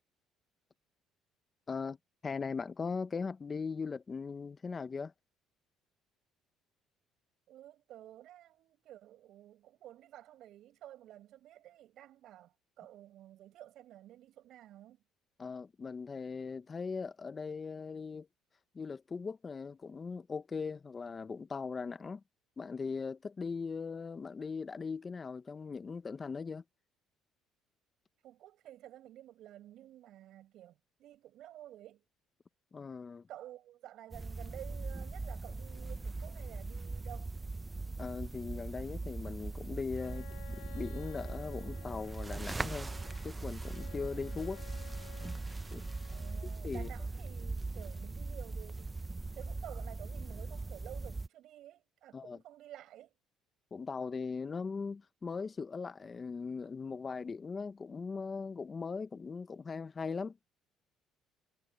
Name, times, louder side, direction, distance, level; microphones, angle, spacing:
voice 1, 2.2-5.1 15.4-18.3 18.7-22.2 22.6-26.6 32.7-33.3 38.0-42.9 43.2-44.6 45.7-45.8 46.6-46.9 52.1-52.4 53.7-60.5, left 5 dB, 30° left, 1.0 m, -39 dB
voice 2, 7.5-15.0 28.2-32.0 33.3-37.4 46.1-49.0 49.3-53.2, right 13 dB, 65° right, 7.3 m, -52 dB
Quintin Cloth Pass Jacket, 34.1-51.3, right 3 dB, 15° right, 0.8 m, -40 dB
Bowed string instrument, 39.9-46.6, left 20 dB, 90° left, 3.8 m, -56 dB
cardioid pair, 100°, 0 cm